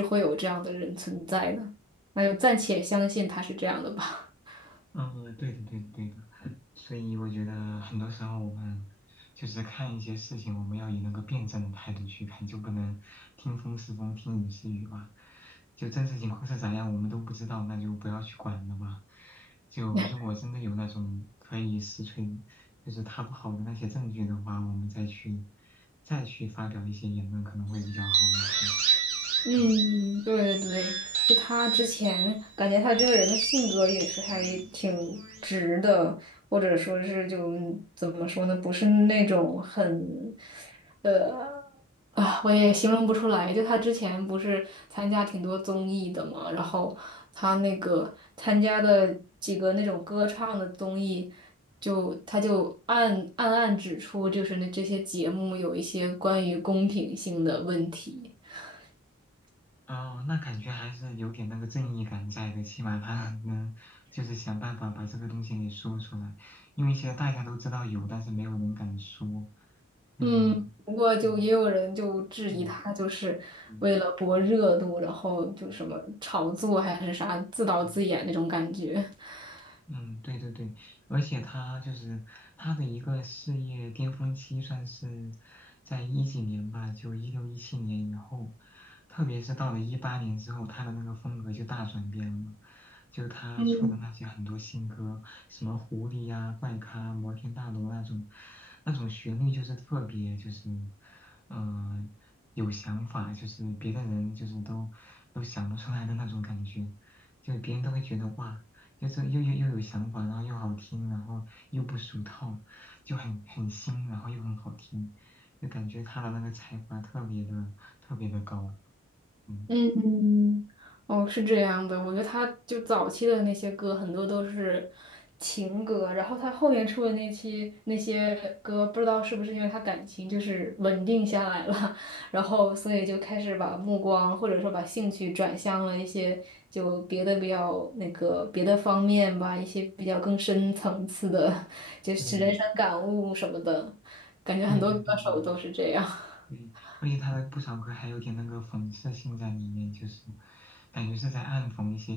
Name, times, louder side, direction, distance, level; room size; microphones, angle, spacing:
voice 1, 0.0-1.7 2.2-4.7 19.9-20.1 29.4-40.8 41.0-41.6 42.1-48.1 48.4-51.5 51.8-58.8 70.2-79.7 93.6-94.0 119.7-146.4 146.8-147.0, left 1 dB, 20° right, 1.3 m, -27 dB
voice 2, 4.9-28.7 29.6-29.7 59.9-69.5 70.2-70.7 71.2-71.3 72.5-72.7 73.7-73.9 75.6-75.8 77.8-77.9 79.9-102.3 102.6-118.7 119.5-119.7 142.2-142.5 144.7-145.4 146.5-152.1, left 1 dB, 10° left, 1.5 m, -35 dB
sound 1, 27.9-30.0 30.4-32.3 32.9-35.4, right 7 dB, 75° right, 1.8 m, -28 dB
8.2 x 6.5 x 2.7 m
head